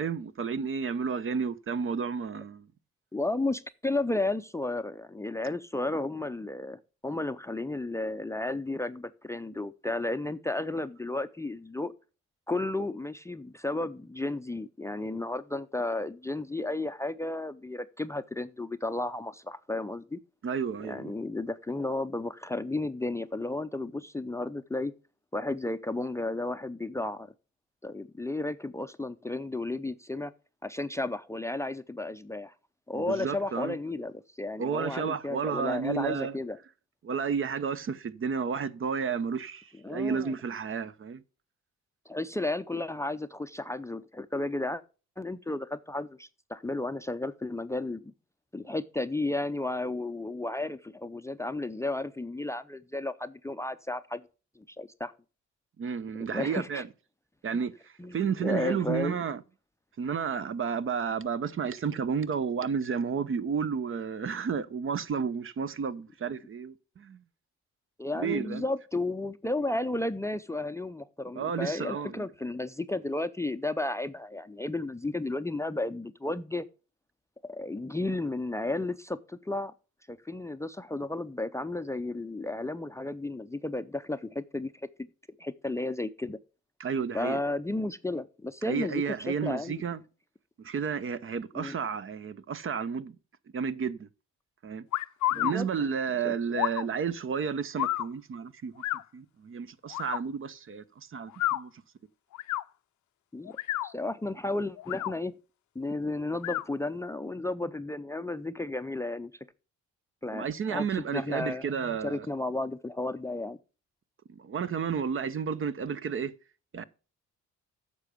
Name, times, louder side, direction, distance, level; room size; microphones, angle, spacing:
voice 1, 0.0-2.7 20.4-21.1 32.9-33.8 34.6-36.4 37.0-41.2 55.8-56.9 57.4-59.4 60.0-67.2 68.2-68.6 71.4-72.3 86.8-87.4 88.7-90.0 90.6-93.2 93.5-94.1 94.6-94.8 95.3-98.7 99.1-101.7 110.3-112.3 114.3-116.3 116.7-116.8, right 6 dB, 45° right, 0.8 m, -32 dB
voice 2, 3.1-11.9 12.5-20.2 20.9-24.9 25.3-27.3 27.8-30.3 30.6-32.5 32.9-36.6 39.8-40.3 42.1-44.8 45.2-48.1 48.5-54.2 54.6-55.1 56.2-56.8 57.5-57.6 58.0-59.2 68.0-76.6 77.4-79.7 80.1-84.7 85.0-85.1 85.4-86.4 87.1-89.8 91.5-91.7 95.3-95.7 96.2-96.3 103.3-103.6 103.8-105.3 105.8-109.3 110.2-111.7 112.0-113.6, left 2 dB, 10° left, 0.5 m, -33 dB
sound 1, 94.9-95.5 96.5-96.8 97.8-98.1 98.8-99.0 99.9-100.2 101.3-101.6 102.3-102.6 103.5-103.9 104.8-105.1 106.4-106.6, left 15 dB, 70° left, 0.6 m, -30 dB
9.7 x 6.9 x 5.1 m
cardioid pair, 90°, 30 cm